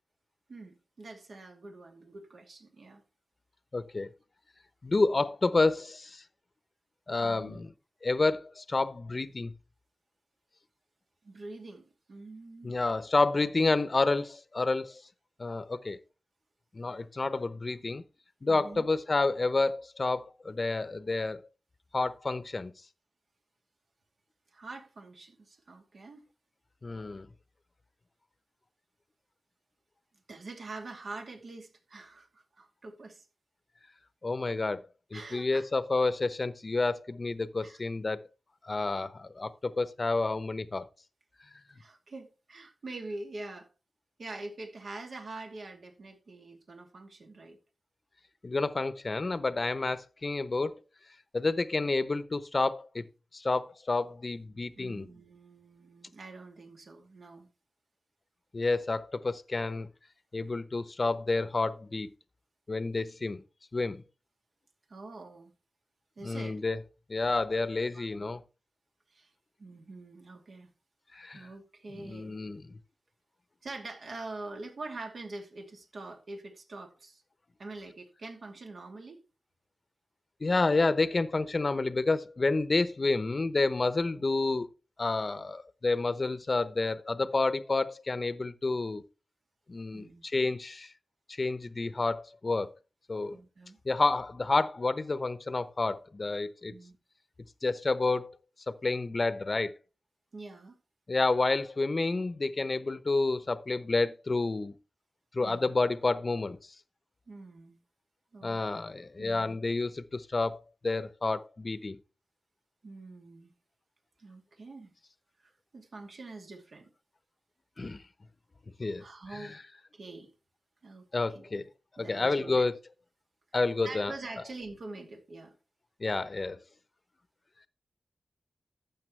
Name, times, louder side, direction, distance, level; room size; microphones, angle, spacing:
voice 1, 0.5-3.0 7.2-7.6 11.2-12.7 18.5-18.9 24.5-26.3 30.3-33.3 35.1-35.7 37.6-37.8 41.7-43.7 44.2-47.6 54.8-57.5 64.9-65.5 66.2-66.6 67.9-68.2 69.1-69.3 69.6-70.7 71.3-72.4 73.6-77.2 77.6-79.2 89.9-90.2 93.3-93.8 96.7-97.0 100.3-100.8 105.4-105.7 107.3-107.8 108.3-108.6 109.2-109.6 112.8-113.5 114.2-114.9 115.4-116.9 119.0-119.6 119.9-120.3 120.8-121.5 122.0-122.7 123.8-125.5, right 2 dB, 75° right, 2.5 m, -45 dB
voice 2, 3.7-4.1 4.8-6.2 7.1-7.7 8.0-9.5 12.6-15.0 15.4-16.0 16.7-18.0 18.4-21.4 21.9-22.7 26.8-27.3 34.2-34.8 35.1-38.2 38.6-40.9 48.4-50.7 51.3-53.0 53.3-55.0 58.5-59.9 60.3-62.1 62.7-63.4 63.7-64.0 66.2-66.8 67.1-68.4 71.1-71.5 72.0-72.6 80.4-84.7 85.0-89.0 89.7-90.9 91.3-92.7 93.1-93.4 93.8-96.7 97.6-98.4 98.8-99.7 101.1-104.7 105.3-106.6 108.4-112.0 117.8-118.0 118.8-119.0 119.3-119.6 121.1-121.7 122.0-122.8 123.5-124.1 126.0-126.6, left 3 dB, 45° left, 0.8 m, -29 dB
12.5 x 8.3 x 3.3 m
wide cardioid pair, 70°, 0 cm